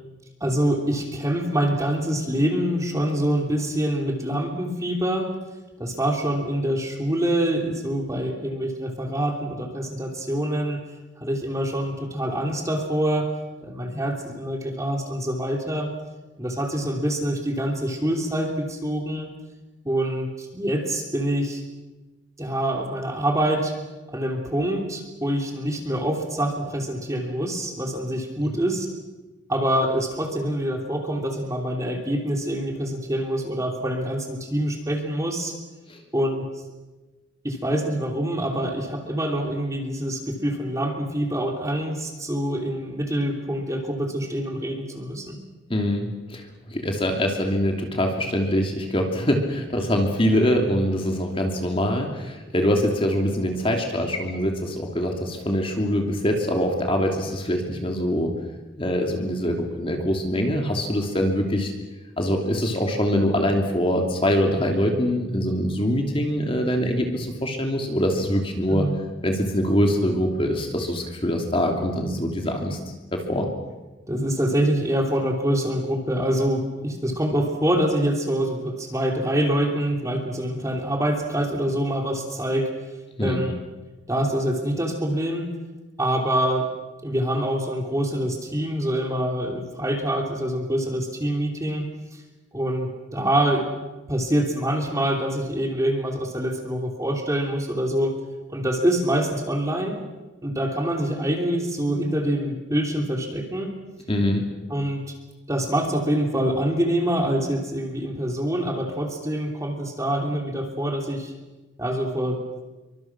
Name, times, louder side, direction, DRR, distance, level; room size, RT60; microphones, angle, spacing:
voice 1, 0.4-5.3 5.8-10.8 11.2-13.3 13.6-15.9 16.4-19.3 19.8-21.6 22.4-23.7 24.1-28.9 29.5-35.5 36.1-36.4 37.4-45.4 68.7-69.0 74.1-82.7 83.2-83.6 84.1-85.5 86.0-86.7 87.0-91.8 92.5-93.7 94.1-98.2 98.5-100.0 100.4-103.7 104.7-105.1 105.5-111.3 111.8-112.4, right 1 dB, 15° right, 2 dB, 3.4 m, -25 dB
voice 2, 45.7-58.3 58.8-61.7 62.2-68.9 69.2-72.8 73.1-73.5 83.2-83.4 104.1-104.4, equal, 30° left, 2 dB, 3.0 m, -24 dB
27.5 x 24.5 x 6.2 m, 1.2 s
head